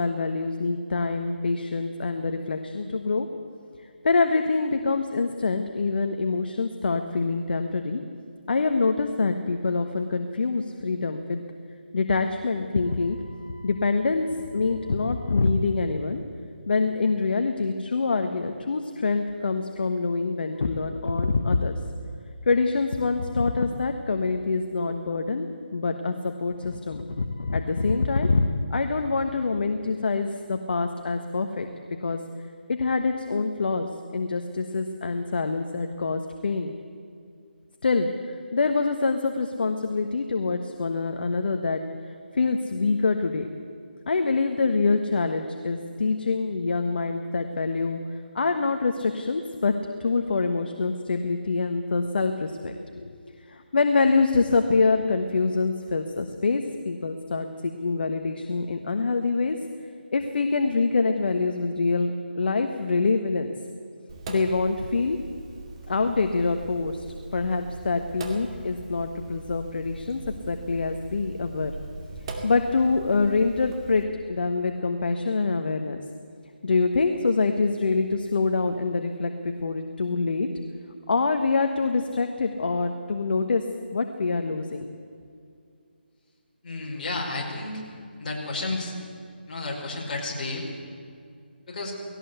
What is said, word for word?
values need time, patience, and the reflection to grow. When everything becomes instant, even emotions start feeling temporary. I have noticed that people often confuse freedom with detachment, thinking dependence means not needing anyone, when in reality, true, argu- true strength comes from knowing when to learn on others. Traditions once taught us that community is not burden but a support system. At the same time, I don't want to romanticize the past as perfect because it had its own flaws, injustices, and silence that caused pain. Still, there was a sense of responsibility towards one another that feels weaker today. I believe the real challenge is teaching young minds that value are not restrictions but tool for emotional stability and the self-respect. When values disappear, confusion fills the space, people start seeking validation in unhealthy ways. If we can reconnect values with real life, really wins. They won't feel outdated or forced. Perhaps that we need is not to preserve traditions exactly as they were, but to uh, reinterpret them with compassion and awareness. Do you think society is really to slow down and then reflect before it's too late? Or we are too distracted or to notice what we are losing? Mm, yeah, I think that questions, you know, that question cuts deep because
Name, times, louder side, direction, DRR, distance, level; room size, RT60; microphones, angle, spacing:
voice 1, 0.0-3.3 4.0-8.0 8.5-11.4 11.9-16.2 16.7-21.8 22.5-25.5 25.7-28.4 28.7-31.7 32.0-32.2 32.7-36.8 37.8-41.8 42.3-43.5 44.1-48.0 48.3-49.7 50.0-53.1 53.5-59.6 60.1-63.5 64.3-65.2 65.9-67.0 67.3-70.2 70.5-71.7 72.4-76.0 76.6-80.5 81.1-83.6 83.9-84.9, left 4 dB, 60° left, 6 dB, 1.4 m, -25 dB
Sink (filling or washing), 64.1-74.0, right 2 dB, 30° right, 2.5 m, -40 dB
voice 2, 86.6-87.8 88.2-88.9 89.5-90.6 91.7-91.9, left 2 dB, 45° left, -2 dB, 5.1 m, -31 dB
18.0 x 17.5 x 8.2 m, 2.3 s
figure-of-eight pair, 160°, 6 cm